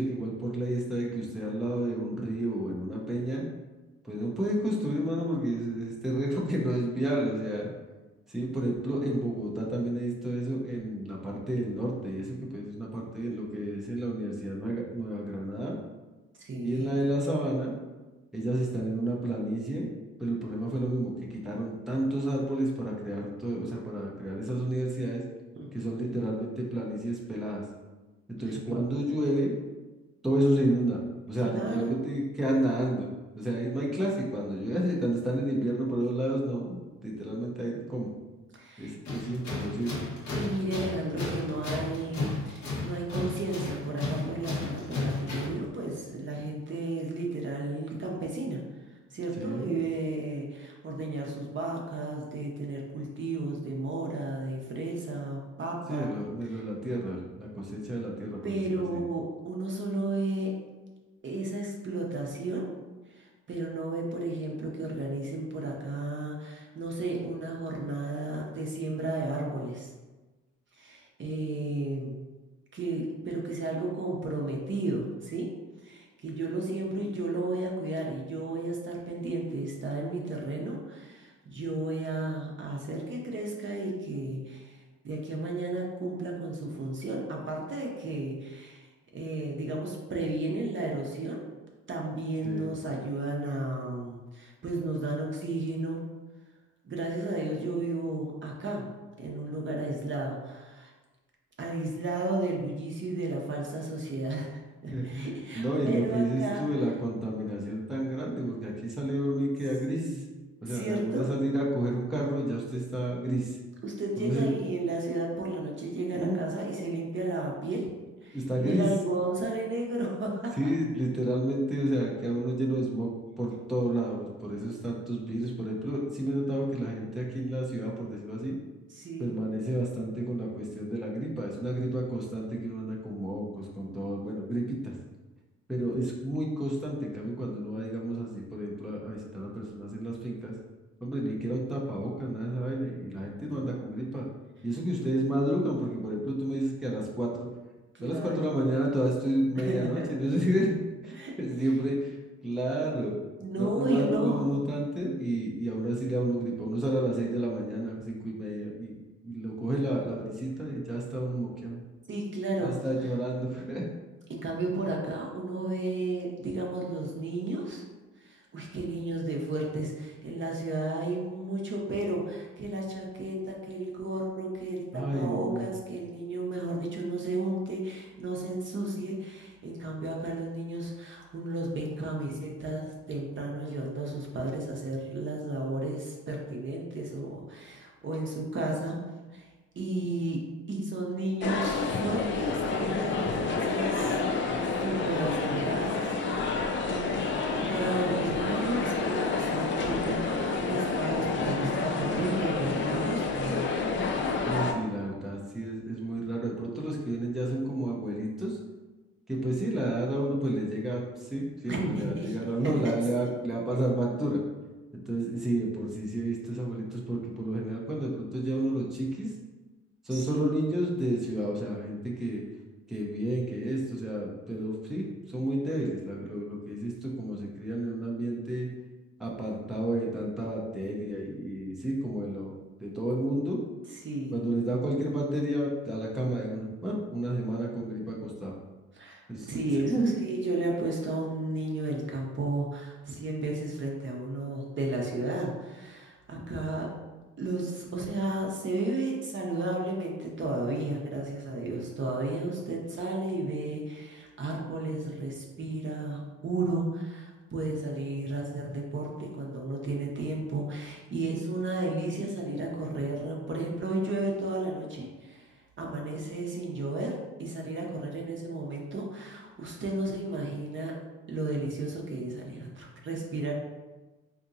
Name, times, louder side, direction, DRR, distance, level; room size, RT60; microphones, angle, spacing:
voice 1, 0.0-3.5 4.0-7.7 8.3-15.8 16.6-17.7 18.3-19.9 20.2-25.2 25.7-27.6 28.3-29.5 30.2-31.0 31.3-33.1 33.4-38.1 38.8-40.1 49.4-49.7 55.9-59.0 92.4-92.7 104.9-110.2 110.6-113.6 114.2-114.5 116.1-116.4 118.3-118.9 120.6-123.1 123.4-128.5 129.2-135.0 135.7-140.5 141.0-144.3 144.6-147.5 148.0-150.7 151.0-152.2 152.4-153.2 153.6-159.0 159.2-161.8 162.6-163.8 174.9-175.7 204.4-208.6 209.3-214.4 214.9-219.3 220.0-222.4 222.9-228.7 229.2-232.5 232.8-233.6 234.3-238.5 239.3-240.1, right 1 dB, ahead, -4 dB, 0.6 m, -31 dB
voice 2, 16.4-16.9 25.6-25.7 28.4-29.3 31.4-32.0 38.5-39.0 40.3-48.6 49.1-56.1 56.5-56.6 58.4-60.5 61.2-62.7 63.1-69.9 70.8-72.2 72.7-75.5 75.8-84.8 85.0-88.9 89.1-91.4 91.9-96.0 96.8-98.9 99.2-100.9 101.6-106.7 109.9-110.2 110.6-111.3 113.8-117.9 118.2-120.6 128.9-129.3 143.2-143.8 147.9-148.5 149.5-150.1 151.1-151.4 153.4-154.5 162.1-162.7 164.3-167.8 168.2-189.0 189.3-189.5 189.7-194.2 194.6-196.5 196.8-197.2 197.5-203.7 211.7-212.9 220.1-220.5 234.0-234.4 238.9-246.9 247.4-265.5 265.8-271.0 271.3-273.5, right 2 dB, 40° right, -1 dB, 0.7 m, -33 dB
Tools, 39.0-45.6, left 3 dB, 65° left, 1.2 m, -34 dB
sound 1, 191.4-204.7, left 4 dB, 40° left, 0.4 m, -29 dB
3.6 x 2.8 x 2.6 m, 1.2 s
cardioid pair, 90°, 30 cm